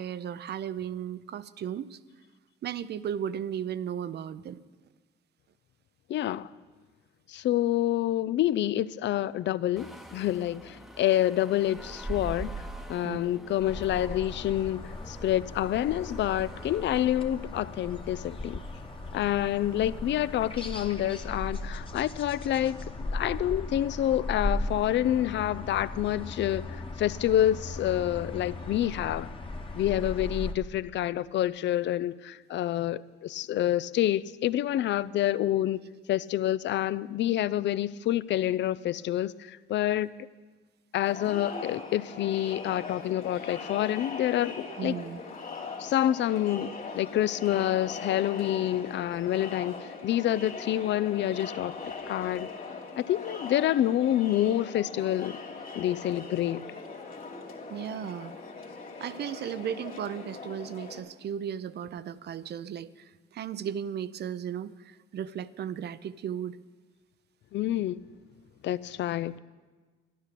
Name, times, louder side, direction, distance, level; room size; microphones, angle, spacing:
voice 1, 0.0-2.0 2.6-4.6 13.0-13.2 44.8-45.2 57.7-58.3 59.0-66.6, right 9 dB, 55° right, 0.5 m, -35 dB
voice 2, 6.1-6.5 7.3-12.5 12.9-18.6 19.1-29.3 29.7-35.8 36.1-40.1 40.9-44.9 45.8-51.8 52.1-52.5 53.0-55.4 55.7-56.6 67.5-68.0 68.6-69.4, left 12 dB, 65° left, 0.4 m, -28 dB
sound 1, 9.8-20.7, right 1 dB, ahead, 0.9 m, -44 dB
sound 2, 13.6-30.5, left 2 dB, 25° left, 1.2 m, -37 dB
Crowd, 41.0-61.0, left 4 dB, 45° left, 2.5 m, -40 dB
12.5 x 10.5 x 6.8 m
cardioid pair, 90°, 20 cm